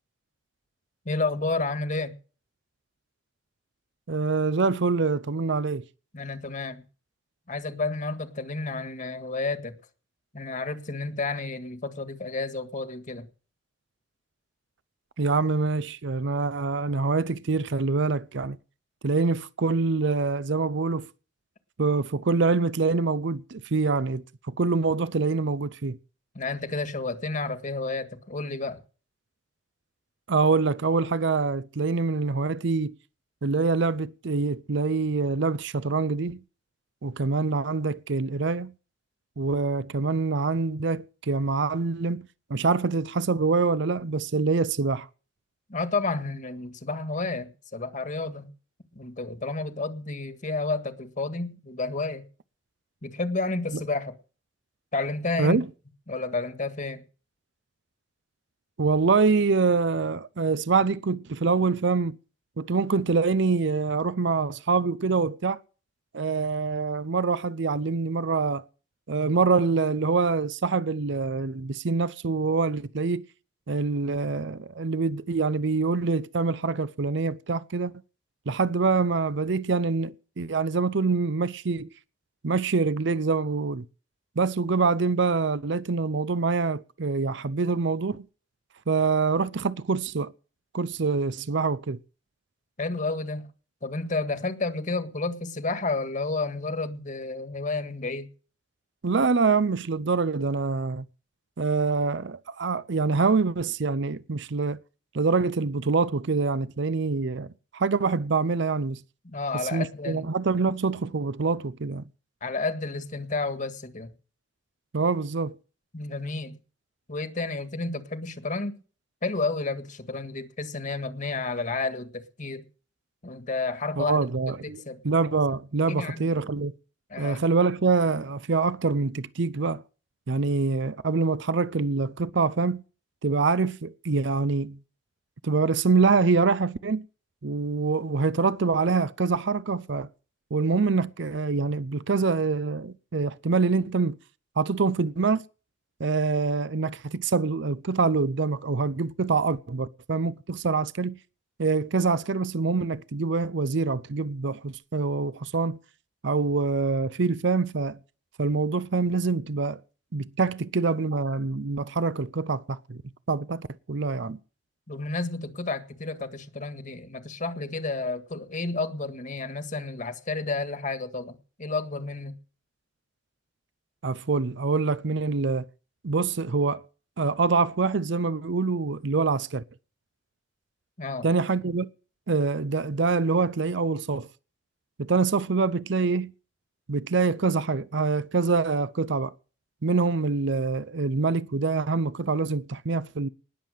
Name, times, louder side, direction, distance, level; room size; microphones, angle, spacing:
voice 1, 1.1-2.1 6.1-6.8 7.5-9.8 10.3-13.3 26.4-28.8 45.7-48.5 49.0-52.2 53.0-54.2 54.9-55.6 56.1-57.0 92.8-93.5 93.8-98.3 109.2-110.2 112.4-114.1 115.9-116.5 117.1-118.8 119.2-122.7 123.2-125.0 125.9-126.5 127.1-127.4 164.9-172.3 181.0-181.3, left 3 dB, 45° left, 1.8 m, -31 dB
voice 2, 4.1-5.8 15.2-18.6 19.0-21.1 21.8-26.0 30.3-32.9 33.4-36.4 37.0-38.7 39.4-42.2 42.5-45.1 55.4-55.6 58.8-62.2 62.6-65.6 66.1-68.6 69.1-73.2 73.7-77.9 78.5-81.9 82.4-83.9 84.4-88.3 88.9-90.3 90.7-92.0 99.0-101.1 101.6-104.8 105.1-109.0 109.6-112.0 114.9-115.6 124.0-126.7 127.2-129.8 130.3-132.8 133.2-134.8 135.4-137.0 137.4-140.1 140.5-144.2 144.6-145.4 146.0-151.2 151.6-155.8 156.2-158.0 158.4-159.8 160.1-163.0 163.3-164.4 174.0-175.7 176.0-176.8 177.2-179.6 181.2-181.9 182.3-184.3 185.0-186.3 186.9-189.3 189.8-193.3, right 4 dB, 70° right, 0.6 m, -25 dB
20.0 x 7.5 x 6.5 m
head